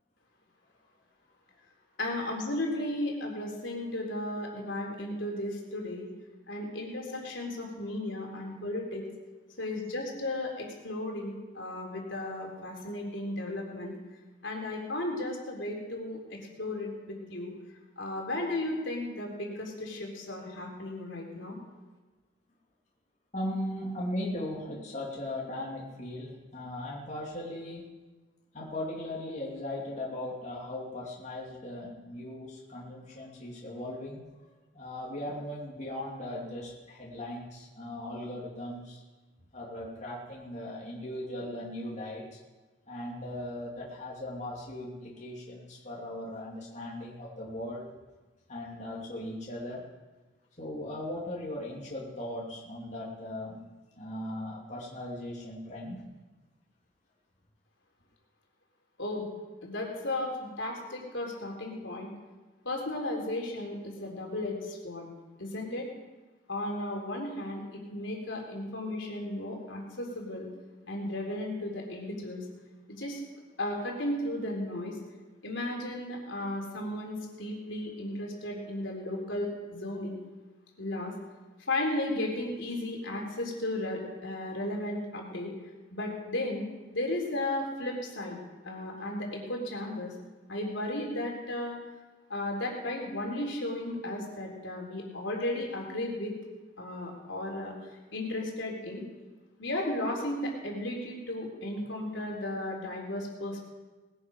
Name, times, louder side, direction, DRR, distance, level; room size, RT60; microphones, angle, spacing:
voice 1, 2.0-6.1 6.5-9.1 9.6-13.9 14.4-17.5 18.0-21.6 59.0-59.3 59.6-62.1 62.7-65.1 65.4-65.9 66.5-70.5 70.9-72.4 73.0-73.2 73.6-74.9 75.4-80.2 80.8-81.1 81.7-85.5 85.9-86.7 86.9-88.4 88.6-90.1 90.5-91.8 92.3-96.3 96.8-97.7 98.1-99.0 99.6-103.6, left 1 dB, 75° left, 0 dB, 3.7 m, -34 dB
voice 2, 23.3-27.9 28.5-34.2 34.7-39.0 39.5-42.4 42.9-47.9 48.5-49.8 50.6-53.6 54.0-56.0, left 1 dB, 35° left, -4 dB, 2.9 m, -38 dB
20.0 x 11.0 x 5.4 m, 1.2 s
head